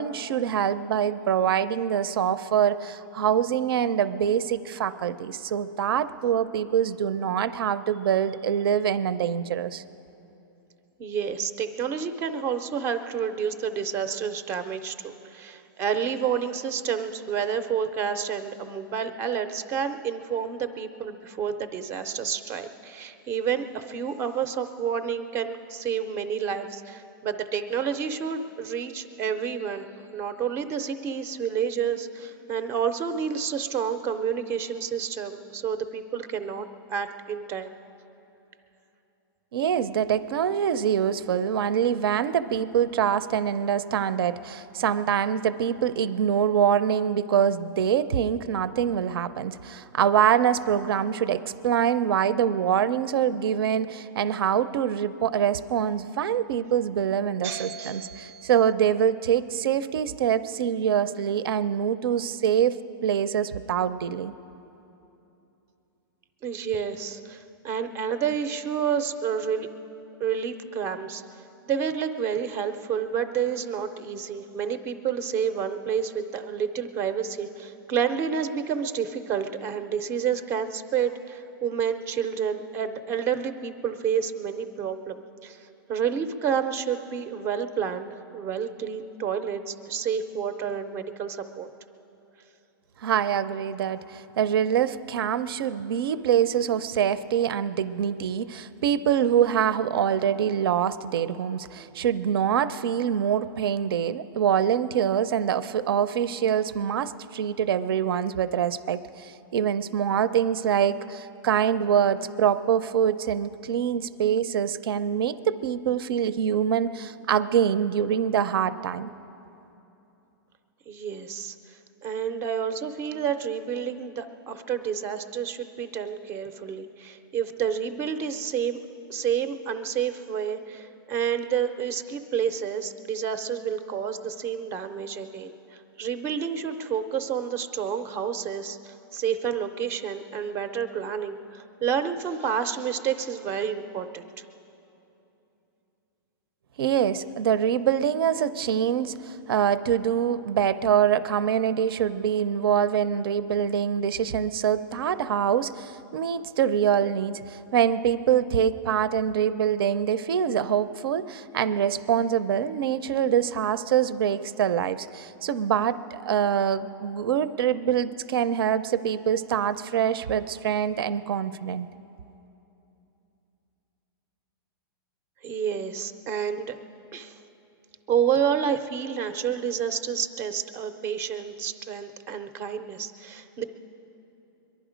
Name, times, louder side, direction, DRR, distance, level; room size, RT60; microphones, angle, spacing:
voice 1, 0.0-9.8 39.5-64.3 93.0-119.1 146.8-171.9, right 9 dB, 75° right, 14 dB, 0.5 m, -25 dB
voice 2, 11.0-29.9 30.1-37.7 57.4-58.5 66.4-69.7 70.2-71.2 71.7-85.6 85.9-91.7 120.9-128.8 129.1-144.3 175.4-176.8 177.1-177.4 178.1-183.6, right 7 dB, 20° right, 10 dB, 0.5 m, -29 dB
23.0 x 11.0 x 5.0 m, 2.9 s
hypercardioid pair, 165°, 12 cm